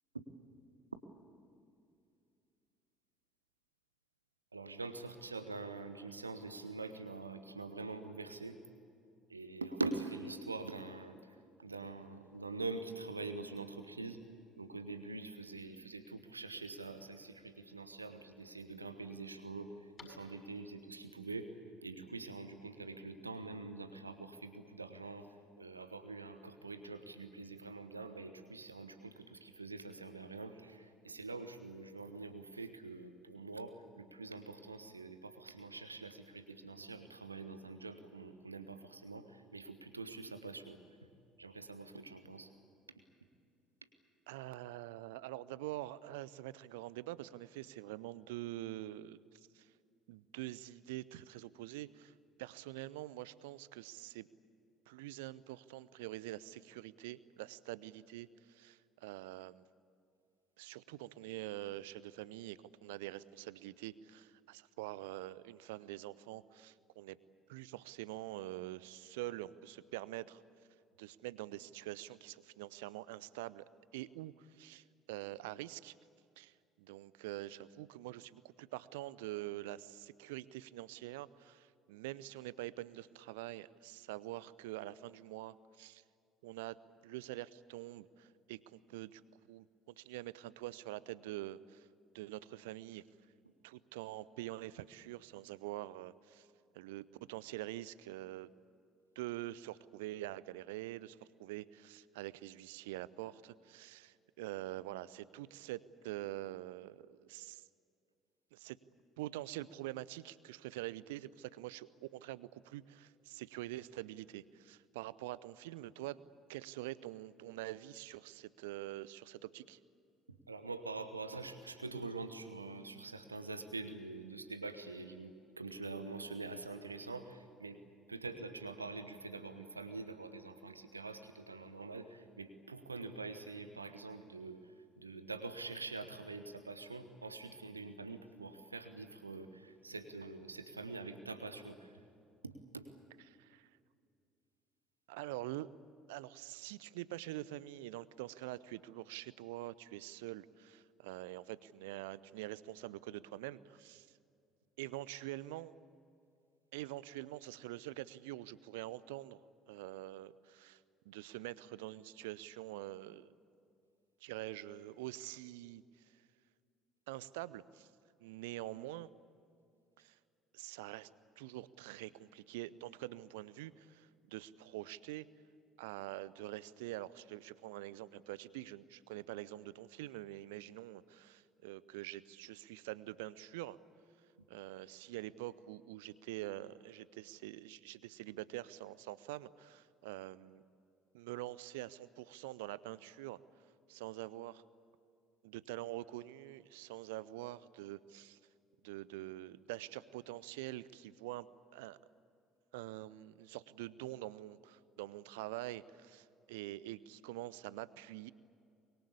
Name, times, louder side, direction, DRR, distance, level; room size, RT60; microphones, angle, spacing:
voice 1, 4.5-8.6 9.3-14.2 14.6-21.5 21.8-40.8 41.4-42.5 120.3-127.8 128.1-141.9 142.4-142.9, right 3 dB, 85° right, 10 dB, 1.2 m, -45 dB
sound 1, 12.3-20.8, left 4 dB, 35° left, 7.2 m, -67 dB
voice 2, 44.3-49.7 50.1-52.1 52.4-54.3 54.9-59.6 60.6-67.2 67.5-70.4 71.0-73.6 73.9-75.9 76.4-86.0 86.4-86.8 87.0-89.2 89.5-91.9 92.1-93.0 93.6-96.5 96.7-98.5 99.2-107.6 108.5-108.8 109.2-116.2 116.5-119.8 143.3-143.7 145.1-145.7 146.1-154.1 154.8-155.7 156.7-159.4 159.7-160.8 161.1-163.3 164.2-165.8 167.1-167.9 168.2-169.1 170.0-170.2 170.5-171.1 171.4-175.3 175.8-183.8 184.5-190.6 191.1-193.4 193.9-194.6 195.4-198.4 198.8-201.5 201.7-202.0 202.7-208.3, right 16 dB, 65° right, 20 dB, 0.6 m, -45 dB
25.0 x 22.5 x 8.5 m, 2.4 s
figure-of-eight pair, 55°, 0 cm